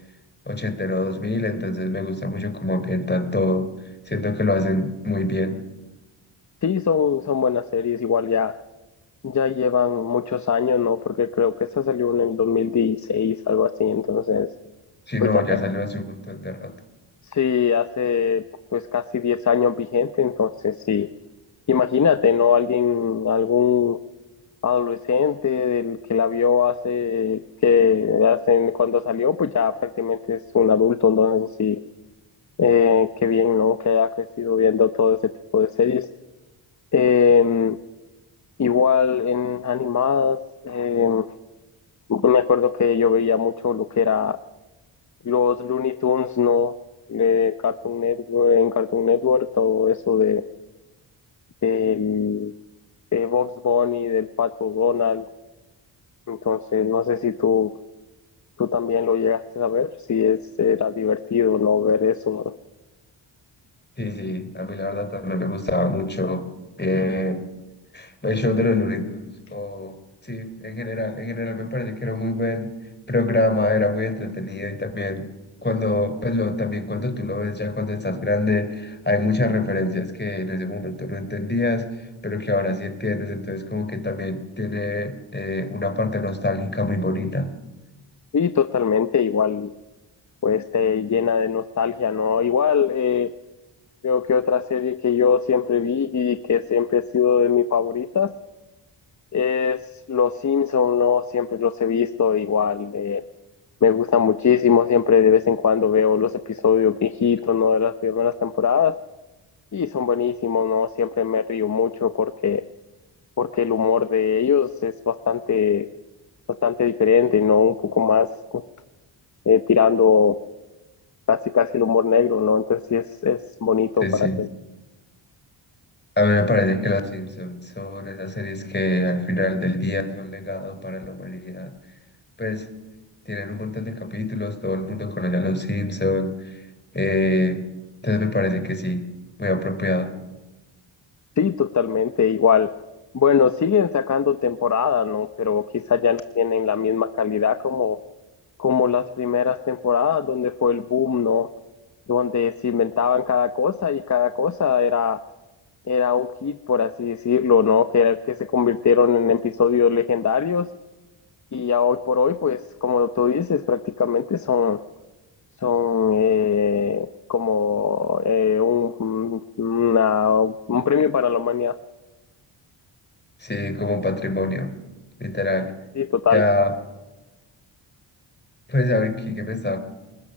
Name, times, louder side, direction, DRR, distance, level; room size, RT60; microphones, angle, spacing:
voice 1, 0.5-3.7 4.1-5.6 15.1-16.7 64.0-66.5 66.8-67.4 67.9-70.0 70.3-72.8 73.1-75.3 75.6-81.9 82.2-87.5 124.0-124.4 126.2-131.7 132.4-132.7 133.3-136.6 136.9-137.6 138.0-139.1 139.4-140.1 173.4-174.7 175.2-175.7 176.3-176.7 178.7-179.8, left 2 dB, 20° left, 9 dB, 3.6 m, -25 dB
voice 2, 6.6-8.5 9.2-14.5 15.2-15.3 17.3-18.4 18.7-21.1 21.7-24.0 24.6-31.8 32.6-35.2 35.5-36.1 36.9-37.8 38.6-41.3 42.1-44.4 45.2-46.7 47.1-50.4 51.6-52.5 53.1-55.2 56.3-57.7 58.6-62.5 88.3-89.7 90.4-93.3 94.0-98.3 99.3-99.8 100.1-103.2 103.8-108.9 109.7-112.6 113.4-115.9 116.6-118.3 118.5-118.6 119.5-120.4 121.3-124.5 141.4-142.7 143.1-148.0 148.6-151.5 152.1-155.2 155.9-160.7 161.5-164.8 165.6-171.7 176.0-176.4, left 7 dB, 35° left, 12 dB, 0.9 m, -20 dB
29.0 x 21.0 x 6.6 m, 1.1 s
cardioid pair, 80°, 49 cm